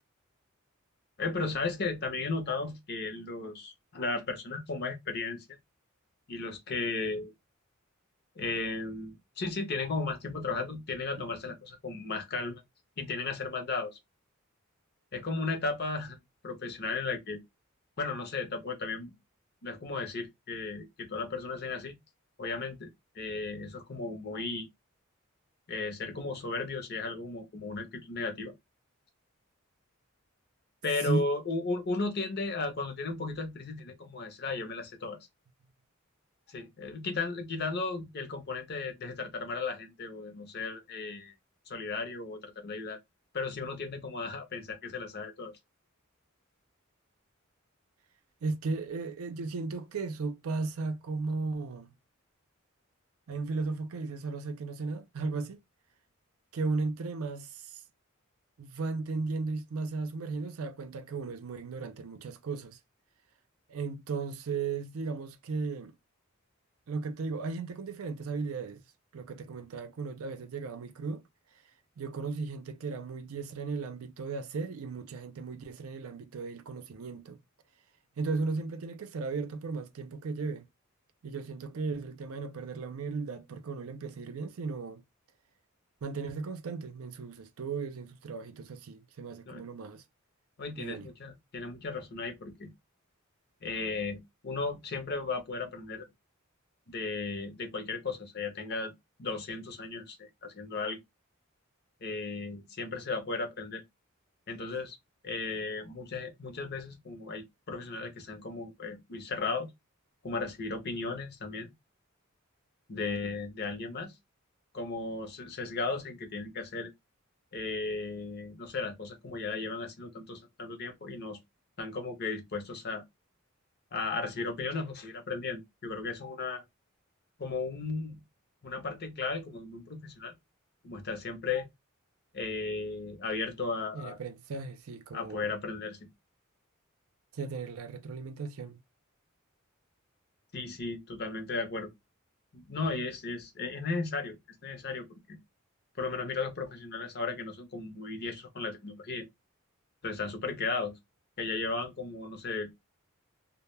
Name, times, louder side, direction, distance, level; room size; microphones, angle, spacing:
voice 1, 1.2-5.4 6.3-7.3 8.4-12.6 13.0-14.0 15.1-16.2 16.4-17.4 18.0-19.2 19.6-22.0 22.4-22.9 23.2-24.7 25.7-28.5 30.8-35.2 36.5-41.3 41.7-43.0 43.3-45.5 89.5-89.7 90.6-92.7 93.6-96.1 96.9-98.9 99.2-101.0 102.0-103.8 104.5-105.0 105.2-109.7 110.2-111.7 112.9-114.1 114.7-116.9 117.5-121.4 121.8-123.0 123.9-126.6 127.4-128.2 128.6-130.3 130.8-131.7 132.3-134.2 135.1-136.1 140.5-141.9 142.5-144.4 144.6-145.4 146.0-149.3 150.0-151.0 151.4-152.7, left 3 dB, 50° left, 0.6 m, -35 dB
voice 2, 48.4-51.9 53.3-55.6 56.5-57.8 58.6-62.8 63.7-65.9 66.9-68.8 69.1-71.2 72.0-77.4 78.2-80.7 81.2-85.0 86.0-90.0 90.8-91.1 133.9-135.5 137.3-138.8, right 4 dB, 90° right, 0.4 m, -36 dB
2.2 x 2.1 x 3.0 m
head